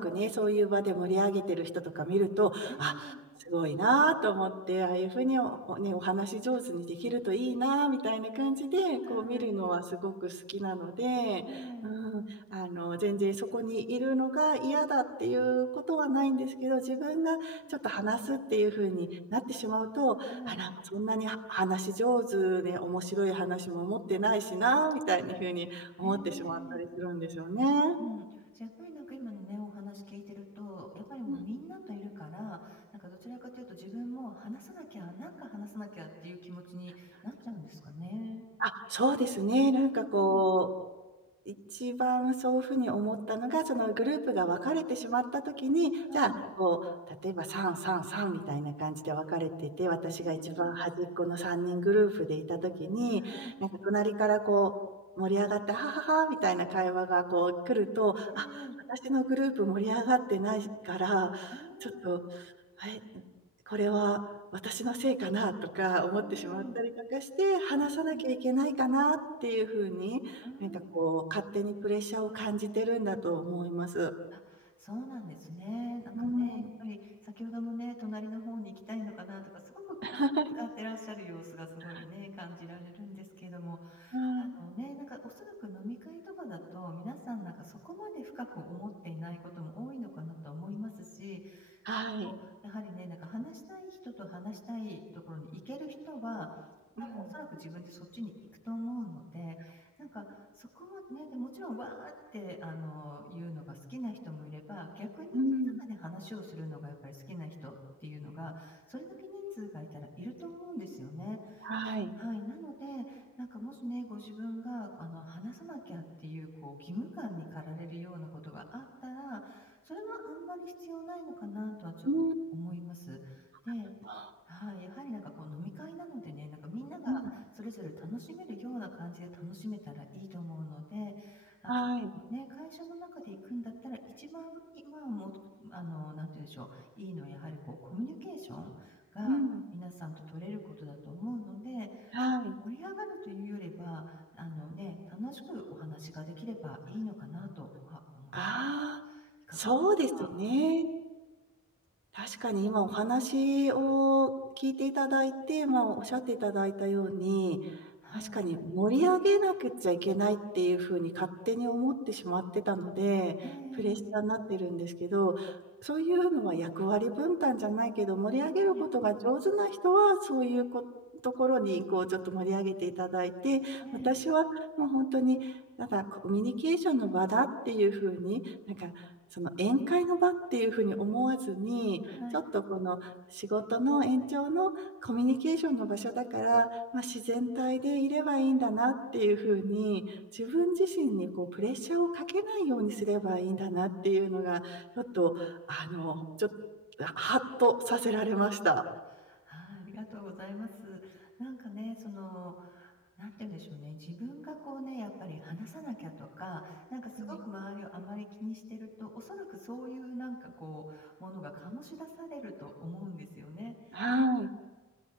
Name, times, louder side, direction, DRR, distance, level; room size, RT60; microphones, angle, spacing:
voice 1, 0.0-2.9 3.5-11.4 11.8-12.2 12.5-28.0 31.3-31.4 38.6-40.7 41.5-46.3 46.6-54.7 55.2-58.5 58.9-62.2 62.8-63.0 63.7-64.2 64.6-74.1 76.1-76.7 80.0-80.5 84.1-84.5 91.9-92.3 97.0-97.3 105.3-105.8 111.6-112.1 122.0-122.3 124.1-124.2 127.1-127.3 131.7-132.1 139.3-139.6 142.1-142.6 148.3-149.0 149.5-150.9 152.1-154.3 154.6-157.7 158.1-163.3 163.8-165.6 165.8-170.8 171.2-179.0 179.3-182.0 182.3-196.5 197.0-198.8 207.2-207.4 213.9-214.5, right 2 dB, 50° right, 4 dB, 2.2 m, -30 dB
voice 2, 2.7-3.2 9.0-9.5 11.4-11.9 17.5-17.8 20.2-20.6 26.0-26.8 28.0-28.3 28.5-38.4 39.8-40.4 46.1-46.4 50.2-50.7 53.2-53.5 58.3-58.8 61.5-62.2 66.1-66.7 67.8-68.2 70.4-71.1 74.3-80.0 80.6-91.8 92.2-92.3 92.6-96.5 97.0-98.3 98.6-105.4 105.8-111.6 112.2-122.1 122.5-123.9 124.5-127.2 127.6-131.7 132.0-135.3 135.6-139.4 139.7-142.1 142.6-148.4 148.7-149.7 150.1-150.3 158.0-158.4 163.4-164.0 168.6-168.9 173.8-174.1 182.1-182.4 199.2-213.9, left 1 dB, 10° left, -2 dB, 6.3 m, -43 dB
29.5 x 19.0 x 9.4 m, 1.3 s
head